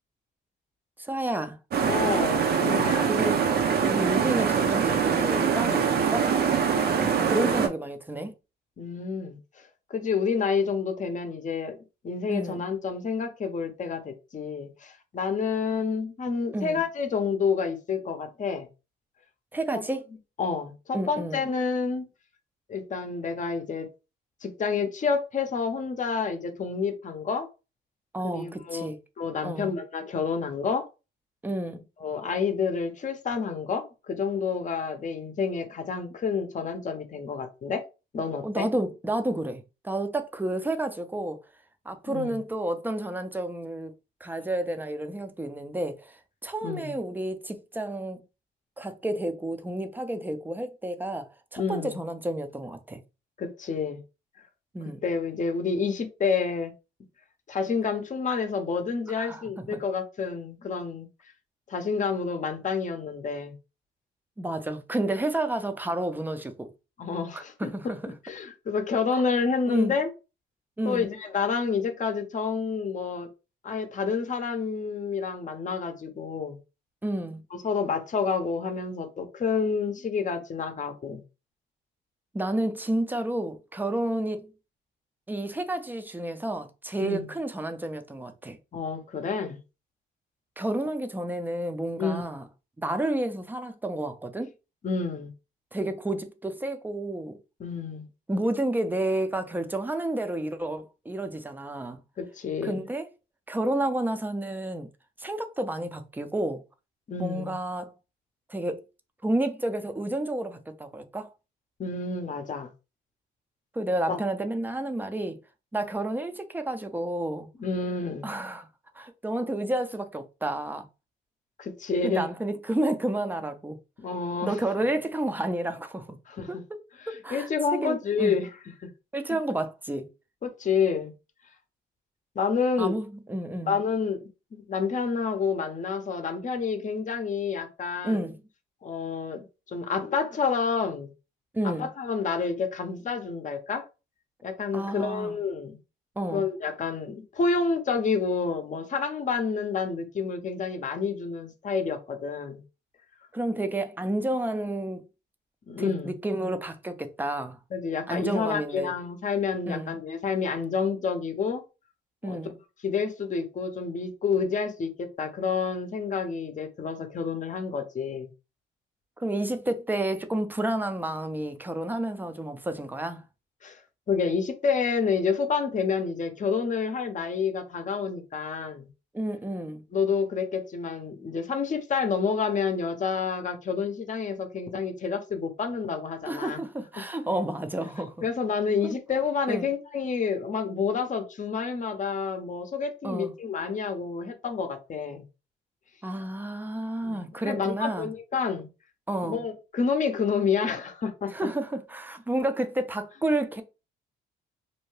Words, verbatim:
싸야. 어 되게 이 요즘에 가장 한국이랑 비슷하다. 그런 생각이 많이 드네. 음. 그지 우리 나이 정도 되면 이제 인생의 음. 전환점 생각해 볼 때가 됐지. 나는 한 세 음. 가지 정도가 있을 것 같아. 세 첫 가지? 어 첫 음음. 번째는 일단 내가 이제 직장에 취업해서 혼자 이제 독립한 거, 어 그리고 그치. 또 남편 어. 만나 결혼한 거, 음. 어 아이들을 출산한 거, 그 정도가 내 인생의 가장 큰 전환점이 된 것 같은데? 넌 어 어때? 나도 나도 그래. 나도 딱 그 세 가지고 앞으로는 음. 또 어떤 전환점을 가져야 되나 이런 생각도 있는데 처음에 음. 우리 직장 갖게 되고 독립하게 되고 할 때가 첫 번째 음. 전환점이었던 것 같아. 그치. 음. 그때 이제 우리 이십 대 자신감 충만해서 뭐든지 할 수 있을 것 같은 그런 자신감으로 만땅이었는데, 맞아. 근데 회사 가서 바로 무너지고. 어, 그래서 결혼을 음. 했는데, 또 이제 음. 나랑 이제까지 정, 뭐, 아예 다른 사람이랑 만나가지고 음. 서로 맞춰가고 하면서 또 큰 시기가 지나가고, 나는 진짜로 결혼이 이 세 가지 중에서 제일 음, 큰 전환점이었던 것 같아. 어, 그래? 결혼하기 전에는 음, 뭔가 나를 위해서 살았던 것 같거든? 음, 되게 고집도 세고, 음, 모든 게 내가 결정하는 대로 이뤄, 이뤄지잖아. 그치. 근데 결혼하고 나서는 생각도 많이 바뀌고, 음, 뭔가 되게 독립적에서 의존적으로 바뀌었다고 할까? 음, 맞아. 그리고 내가 어, 남편한테 맨날 하는 말이, 나 결혼 일찍 해가지고, 음, 너한테 의지할 수밖에 없다. 근데 그치. 남편이 그만 그만하라고. 어, 너 결혼 일찍 한 거 아니라고. 일찍 한 책임, 응. 거지. 일찍 한 거 맞지? 그치. 나는, 아무, 응, 응, 나는 남편하고 만나서 남편이 굉장히 약간, 응, 어, 좀 아빠처럼, 응. 아빠처럼 나를 이렇게 감싸준달까? 약간 아, 그런, 어, 그런 약간 포용적이고, 뭐, 사랑받는다는 느낌을 굉장히 많이 주는 스타일이었거든. 그럼 되게 안정한 드- 음. 느낌으로 바뀌었겠다. 그래서 약간 이 안정감 있는. 사람이랑 살면 약간 응, 내 삶이 안정적이고, 어, 좀 응. 기댈 수도 있고, 좀 믿고 의지할 수 있겠다. 그런 생각이 이제 들어서 결혼을 한 거지. 그럼 이십 대 때 조금 불안한 마음이 결혼하면서 좀 없어진 거야? 그게 이십 대는 이제 후반 되면 이제 결혼을 할 나이가 다가오니까, 응, 응. 너도 그랬겠지만, 이제 서른 살 넘어가면 여자가 결혼 시장에서 굉장히 제값을 못 받는다고 하잖아. 어, 맞아. 그래서 나는 이십 대 후반에 응, 굉장히 막 몰아서 주말마다 뭐 소개팅 어. 미팅 많이 하고 했던 것 같아. 아, 근데 그랬구나. 만나보니까 어. 뭐 그놈이 그놈이야. 뭔가 그때 바꿀 게,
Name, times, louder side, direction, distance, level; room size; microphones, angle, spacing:
voice 1, 1.0-1.6 3.1-3.5 3.8-6.3 7.0-8.3 12.3-12.7 16.5-16.8 19.5-20.0 20.9-21.4 28.1-29.0 29.4-29.7 31.4-31.8 38.4-41.4 41.9-43.9 44.2-48.2 48.8-53.0 54.7-55.0 59.2-59.4 59.7-59.8 64.4-66.7 67.3-68.0 69.1-69.2 69.7-69.9 70.8-71.1 77.0-77.4 82.3-84.5 85.3-88.6 90.6-92.4 92.8-94.5 95.7-97.4 98.3-102.0 102.6-103.1 103.5-104.9 105.2-106.6 107.2-107.9 108.5-108.8 109.2-111.3 113.7-115.4 115.7-117.5 118.2-118.7 119.0-120.9 122.0-123.8 124.4-126.2 126.5-126.6 127.1-128.4 129.1-130.1 132.8-133.8 138.0-138.4 141.5-141.9 144.7-145.4 146.2-146.5 153.3-155.0 155.8-157.6 158.1-158.9 159.7-159.9 162.2-162.6 169.2-173.2 179.1-179.8 186.3-188.1 188.8-188.9 189.5-189.7 193.0-193.3 196.0-198.1 199.1-199.4 201.3-203.6, right 1 dB, 10° right, 0.5 m, -30 dB
sound 1, 1.7-7.7, right 7 dB, 55° right, 0.6 m, -24 dB
voice 2, 1.8-3.1 6.7-6.8 7.4-7.5 8.8-9.4 9.9-11.8 12.0-18.7 20.4-22.1 22.7-23.9 24.4-27.5 28.2-28.9 29.2-30.9 32.0-37.8 38.1-38.7 42.1-42.4 46.6-47.0 51.6-52.0 53.4-54.0 55.0-56.7 57.5-61.1 61.7-63.6 67.0-67.7 68.2-70.1 70.8-73.3 73.6-76.6 77.5-81.2 87.0-87.3 88.7-89.6 92.0-92.2 94.8-95.3 97.6-98.1 102.2-102.8 107.1-107.6 111.8-112.7 114.1-114.2 117.6-118.3 121.6-122.3 124.0-124.6 126.3-126.6 127.0-128.5 128.8-128.9 130.4-131.1 132.4-133.0 133.7-134.2 134.5-138.3 138.8-141.1 141.6-143.8 144.4-145.8 146.3-152.6 155.7-156.1 157.7-161.6 162.2-162.4 162.8-168.3 173.6-173.8 174.1-178.9 179.9-186.6 188.2-195.2 197.1-198.7 199.2-201.5, left 5 dB, 40° left, 0.7 m, -29 dB
2.6 x 2.2 x 3.1 m
cardioid pair, 90°, 20 cm